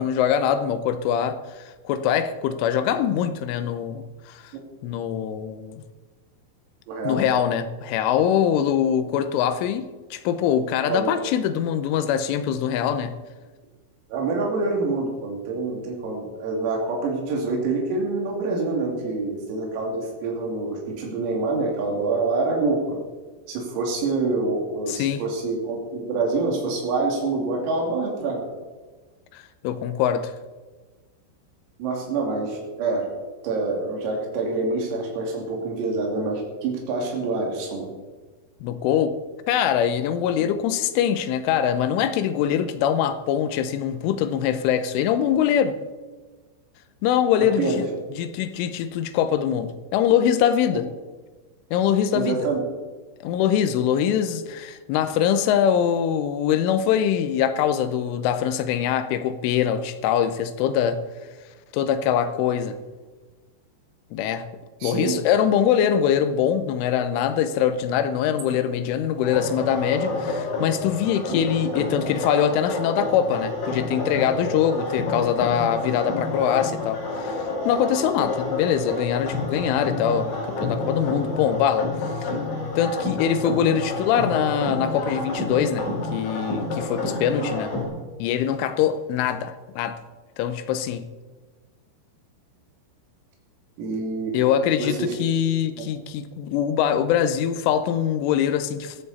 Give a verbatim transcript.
não joga nada, mas o Courtois, Courtois, Courtois joga muito, né, no, no, no Real, né? Real, o Courtois foi, tipo, pô, o cara da partida de umas das Champions do Real, né? É o melhor goleiro do mundo, pô. Não tem, não tem como. É, na Copa de dezoito ele que ele no Brasil, né? Que fez aquela defesa no chute do Neymar, né? Aquela bola lá era gol, pô. Se fosse o, se Sim, fosse o Brasil, se fosse o Alisson no gol, aquela bola ia entrar. eu concordo. Nossa, não, mas é, tá- já que tá gremista, acho que vai ser um pouco enviesado, né? Mas o que que tu acha do Alisson? No gol, cara, ele é um goleiro consistente, né, cara? Mas não é aquele goleiro que dá uma ponte, assim, num puta de um reflexo. Ele é um bom goleiro. Não é um goleiro de, Entende? de, de, de título de Copa do Mundo. É um Lloris da vida. É um Lloris da vida. Exatamente. É um Lloris. O Lloris, na França, o, o- ele não foi a causa do, da França ganhar, pegou pênalti e tal, ele fez toda, toda aquela coisa, né? Lloris Sim. era um bom goleiro, um goleiro bom, não era nada extraordinário, não era um goleiro mediano, era um goleiro acima da média, mas tu via que ele, e tanto que ele falhou até na final da Copa, né? Podia ter entregado o jogo, ter causado a virada pra Croácia e tal. Não aconteceu nada, beleza, ganharam, tipo, ganharam e tal, campeão da Copa do Mundo, bom, bala. Tanto que ele foi o goleiro titular na, na Copa de vinte e dois, né? Que, que foi pros pênaltis, né? E ele não catou nada, nada. Então, tipo assim, E eu acredito vocês. que, que, que o, Ba- o Brasil falta um goleiro assim que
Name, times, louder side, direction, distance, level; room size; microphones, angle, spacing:
voice 1, 0.0-4.4 4.8-5.8 7.0-13.1 24.9-25.2 29.3-30.3 38.6-39.2 39.5-45.8 47.0-47.9 48.1-50.9 51.7-52.5 53.2-61.0 61.7-62.8 64.1-64.5 64.8-81.9 82.2-82.3 82.8-87.7 88.2-90.0 90.4-91.1 94.3-99.0, left 9 dB, 80° left, 3.1 m, -23 dB
voice 2, 6.9-7.3 10.9-11.2 14.1-23.0 23.5-28.4 31.8-33.1 33.4-37.9 40.4-40.5 47.6-47.8 52.1-52.6 64.8-65.2 87.4-87.5 93.8-94.4 94.8-95.2 95.8-95.9, right 3 dB, 80° right, 5.4 m, -26 dB
sound 1, 69.2-87.9, left 2 dB, 60° left, 6.8 m, -29 dB
16.5 x 13.0 x 4.2 m
omnidirectional pair, 6.0 m